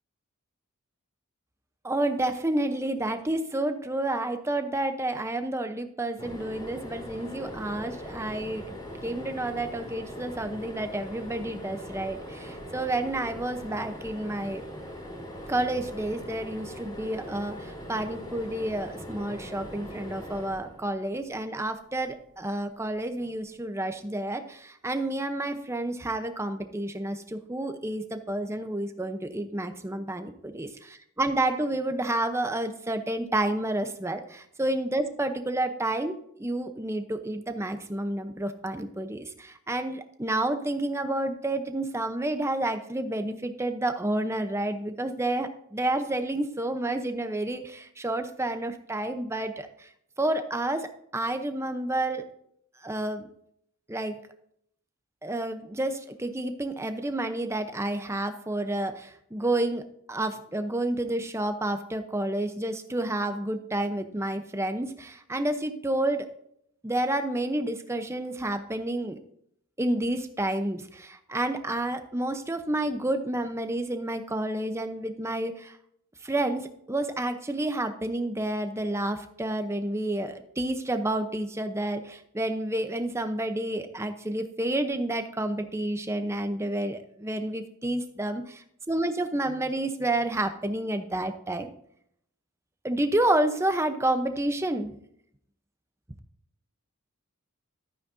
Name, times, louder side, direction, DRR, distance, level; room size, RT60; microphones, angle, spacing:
voice 1, 1.8-8.6 9.0-14.6 15.5-30.7 31.2-49.9 50.2-52.3 52.8-53.2 53.9-54.2 55.2-59.8 60.1-66.3 66.8-69.2 69.8-75.8 76.2-91.7 92.8-95.0, right 1 dB, 10° right, 7 dB, 0.8 m, -30 dB
sound 1, 6.2-21.4 23.1-23.3 23.6-23.7, equal, 20° left, 3.5 m, -41 dB
12.5 x 9.2 x 2.7 m, 0.69 s
head